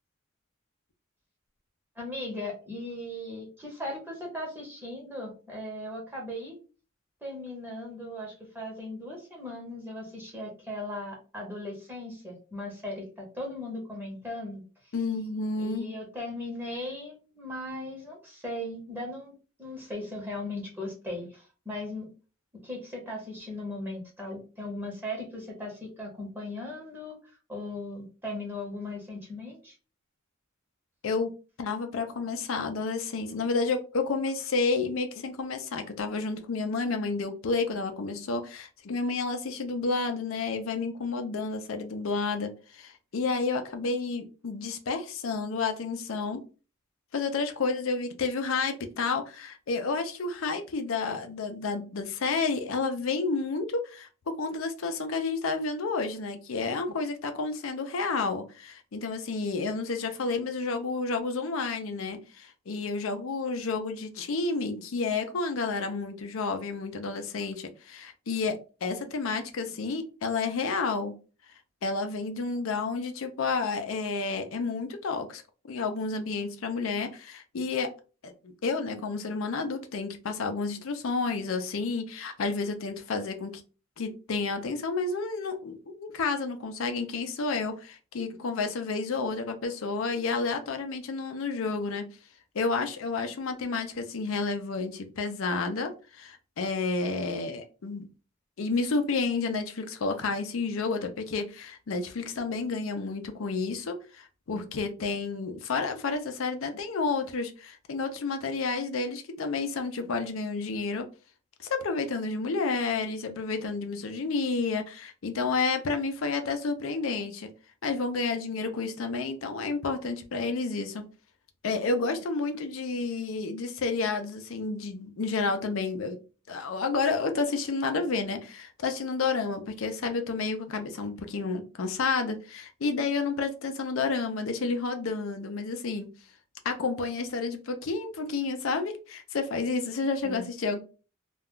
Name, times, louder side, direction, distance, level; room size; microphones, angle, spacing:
voice 1, 2.0-6.6 7.2-14.9 15.6-22.1 22.6-29.7 140.2-140.4, left 1 dB, 10° right, 0.9 m, -38 dB
voice 2, 14.9-15.9 31.0-31.3 31.6-46.4 47.1-71.2 71.8-75.4 75.7-77.9 78.2-83.6 84.0-92.1 92.5-98.1 98.6-111.1 111.6-117.5 117.8-121.1 121.6-126.2 126.5-136.1 136.6-140.8, left 4 dB, 75° left, 0.5 m, -30 dB
2.3 x 2.2 x 3.6 m
head